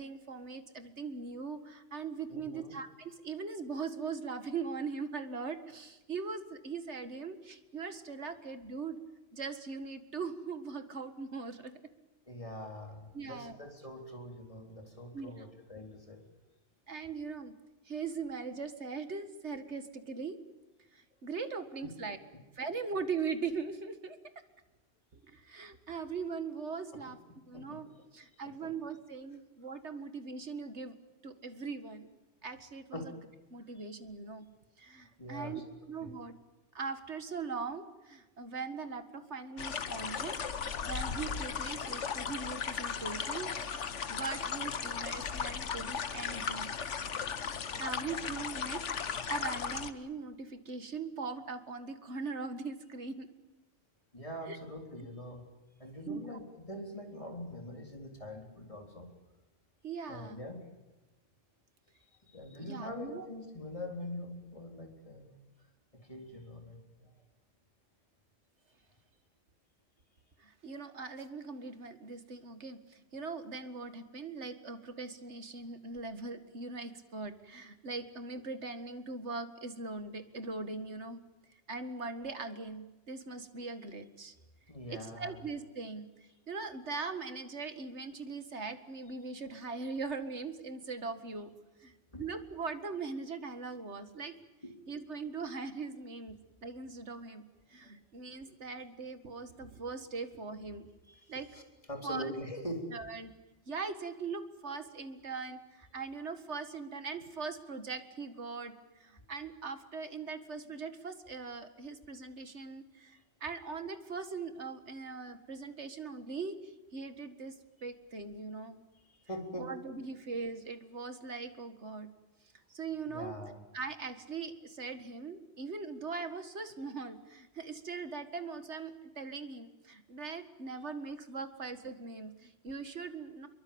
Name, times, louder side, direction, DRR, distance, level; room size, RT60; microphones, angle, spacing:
voice 1, 0.0-9.0 9.3-11.7 13.1-13.6 15.1-15.5 16.9-17.5 17.9-20.4 20.9-22.2 22.6-24.2 25.1-27.2 27.5-27.9 28.1-30.9 31.2-32.1 32.4-33.1 33.5-34.5 34.8-35.6 35.9-36.3 36.7-40.4 40.8-46.7 47.8-53.3 54.5-54.6 56.1-56.2 59.8-60.4 62.6-63.3 70.4-81.2 81.7-84.4 84.9-91.5 91.8-91.9 92.2-94.3 94.9-96.4 96.6-97.4 97.7-100.9 101.3-101.5 102.0-102.3 102.9-103.3 103.7-108.7 109.0-118.8 119.6-122.1 122.7-123.4 123.7-133.5, right 4 dB, 75° right, 9 dB, 2.1 m, -40 dB
voice 2, 2.3-2.7 12.3-16.2 21.8-21.9 27.5-27.8 28.6-28.7 32.9-33.1 33.7-33.8 35.2-35.6 36.0-36.1 54.1-55.4 55.8-59.1 60.1-60.6 62.0-65.3 65.9-67.1 84.7-85.4 92.1-92.2 94.6-94.7 99.5-99.6 101.1-102.9 110.6-110.7 118.9-119.7 123.1-123.6, left 1 dB, 30° left, 3 dB, 4.0 m, -43 dB
sound 1, 39.6-49.9, left 6 dB, 90° left, 1.5 m, -36 dB
25.5 x 23.0 x 8.7 m, 1.1 s
omnidirectional pair, 1.2 m